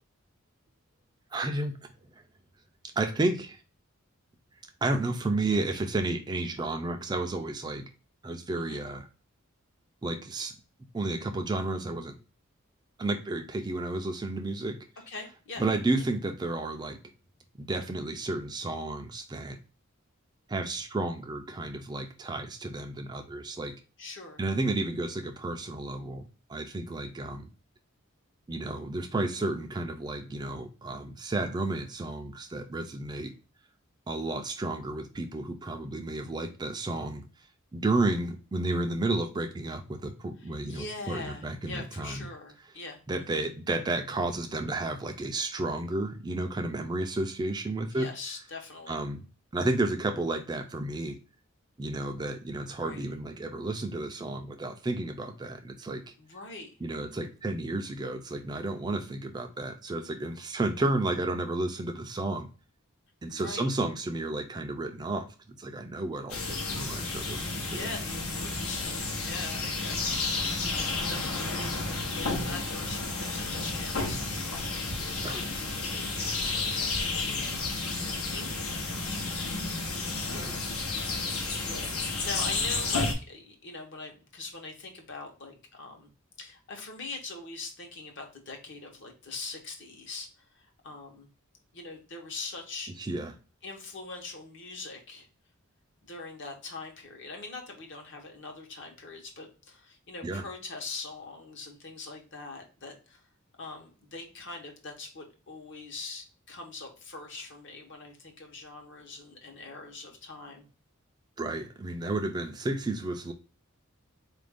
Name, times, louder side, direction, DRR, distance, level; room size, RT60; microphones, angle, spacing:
voice 1, 1.3-1.8 3.0-3.6 4.8-7.9 8.2-9.0 10.0-10.5 10.9-12.2 13.0-14.8 15.6-17.0 17.6-19.6 20.5-23.8 24.4-26.2 26.5-27.5 28.5-33.3 34.1-37.2 37.7-42.3 43.1-48.1 48.9-49.2 49.5-51.2 51.8-56.1 56.8-62.5 63.2-67.9 75.2-75.4 80.3-80.5 93.0-93.3 100.2-100.4 111.4-113.3, right 2 dB, 20° right, 5 dB, 0.3 m, -32 dB
voice 2, 15.1-16.1 24.0-24.4 40.4-43.4 47.9-49.0 52.8-53.0 56.2-56.8 63.3-63.7 67.6-70.0 70.7-79.9 80.3-80.7 81.6-86.1 86.4-91.3 91.7-92.9 93.6-95.3 96.1-103.2 103.6-110.7, left 3 dB, 55° left, 2 dB, 0.9 m, -43 dB
sound 1, 66.3-83.1, left 3 dB, 85° left, 0.9 m, -31 dB
4.0 x 2.5 x 3.4 m, 0.35 s
head